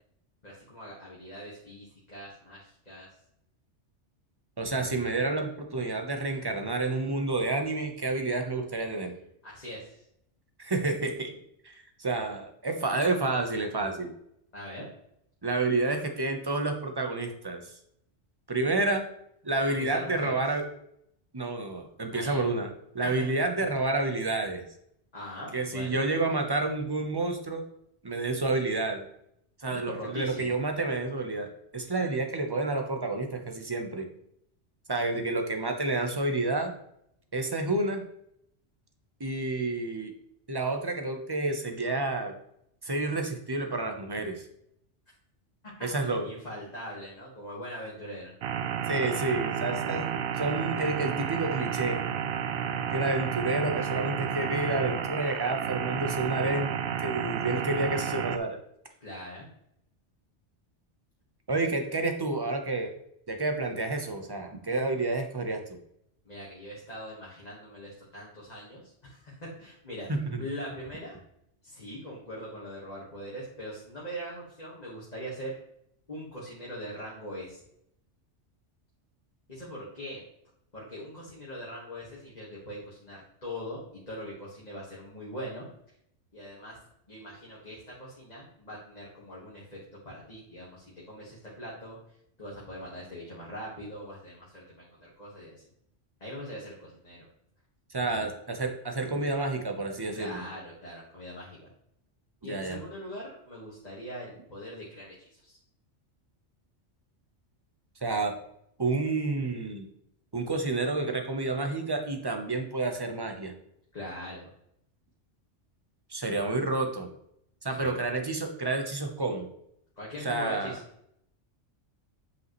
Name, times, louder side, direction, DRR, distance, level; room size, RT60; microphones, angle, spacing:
voice 1, 0.4-3.1 9.4-10.1 14.5-14.9 19.7-20.4 22.1-22.4 23.2-23.3 25.1-26.0 29.6-30.5 46.0-48.3 59.0-59.5 66.3-70.1 70.4-71.2 71.6-75.6 76.1-77.6 79.5-80.2 80.7-83.8 84.1-85.7 86.3-86.8 87.1-89.8 90.0-92.0 92.4-95.6 96.2-97.2 98.1-98.2 100.1-101.6 102.4-105.6 113.9-114.5 117.7-118.0 120.0-120.8, equal, 35° left, -6 dB, 1.8 m, -41 dB
voice 2, 4.6-9.1 10.6-11.3 11.6-14.1 15.4-17.6 18.5-19.0 19.4-20.6 21.3-24.6 25.5-27.6 28.0-29.0 29.6-34.1 34.9-36.7 37.3-38.0 39.2-40.1 40.5-42.3 42.8-44.4 45.8-46.3 48.9-52.0 52.9-58.6 61.5-62.9 63.3-65.6 70.1-70.4 97.9-100.4 102.4-102.8 108.0-108.3 108.8-109.9 110.3-113.5 116.1-117.1 117.6-119.5 120.2-120.7, right 2 dB, 25° right, 4 dB, 0.8 m, -29 dB
sound 1, 48.4-58.4, right 8 dB, 60° right, 0.7 m, -31 dB
8.3 x 5.4 x 3.1 m, 0.74 s
omnidirectional pair, 1.2 m